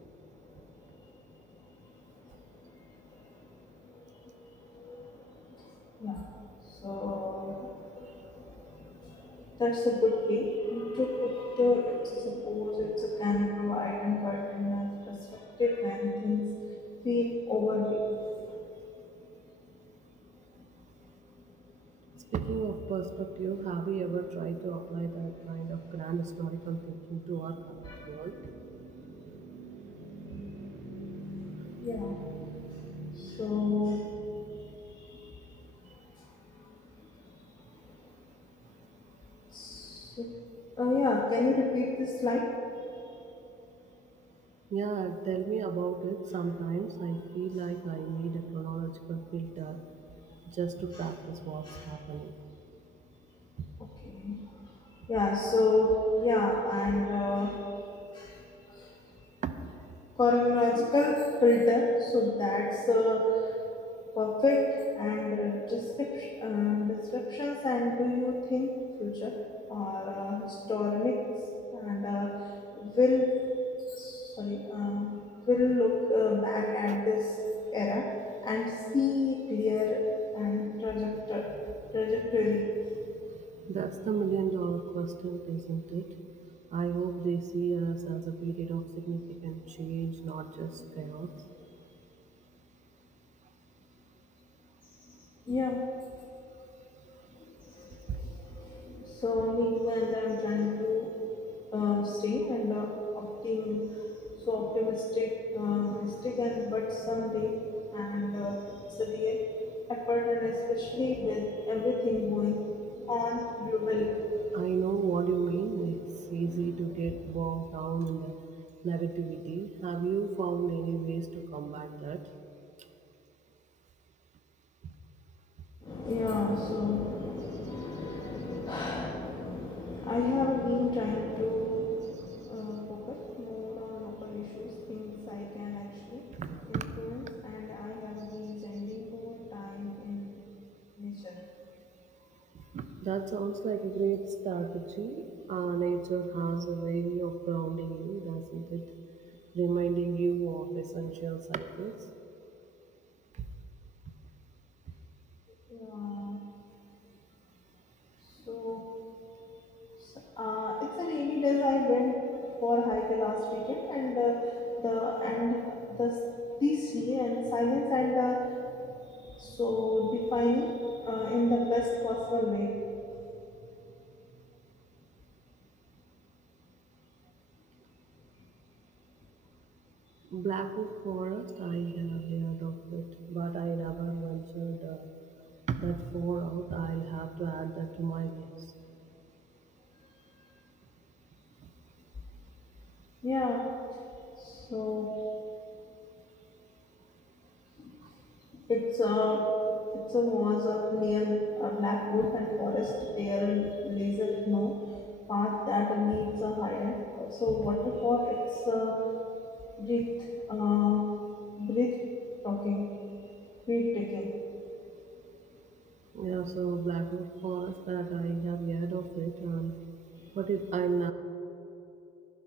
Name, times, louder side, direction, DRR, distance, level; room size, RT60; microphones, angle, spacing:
voice 1, 6.8-7.7 8.0-8.1 9.6-16.5 17.0-18.0 27.8-28.1 31.8-32.2 33.2-34.0 39.5-40.3 40.8-42.5 50.9-51.0 51.6-51.8 54.1-54.4 55.1-57.6 58.1-58.3 60.2-63.2 64.2-64.6 65.0-68.7 69.0-69.3 69.7-71.2 71.7-72.3 72.8-73.3 73.9-75.1 75.5-77.3 77.7-78.1 78.4-80.0 80.3-81.4 81.9-82.6 95.5-95.8 98.7-101.1 101.7-102.9 103.1-103.8 104.5-107.6 107.9-108.6 109.0-109.4 109.9-112.6 113.1-114.4 125.9-136.2 136.7-140.3 141.0-141.3 155.7-156.4 158.5-158.8 160.4-162.1 162.6-164.4 164.8-166.2 166.6-168.4 169.4-170.7 171.0-172.7 193.2-193.7 194.4-195.1 198.7-199.4 199.9-204.7 205.3-209.0 209.8-210.1 210.5-211.1 211.6-211.9 212.4-212.9 213.7-214.3, left 3 dB, 25° left, -1 dB, 1.3 m, -29 dB
voice 2, 22.3-28.3 44.7-49.8 50.5-52.3 59.4-59.5 76.9-77.0 81.5-81.6 83.6-86.1 86.7-91.3 98.1-98.2 114.5-116.0 116.3-118.3 118.8-122.2 136.4-136.9 142.7-148.8 149.5-152.0 168.9-169.0 180.3-185.1 185.7-188.5 207.5-207.7 216.1-219.8 220.3-221.1, right 5 dB, 45° right, 11 dB, 0.8 m, -33 dB
sound 1, 27.0-36.1, right 1 dB, 75° right, 1.8 m, -45 dB
11.0 x 10.0 x 6.0 m, 2.9 s
cardioid pair, 110°, 17 cm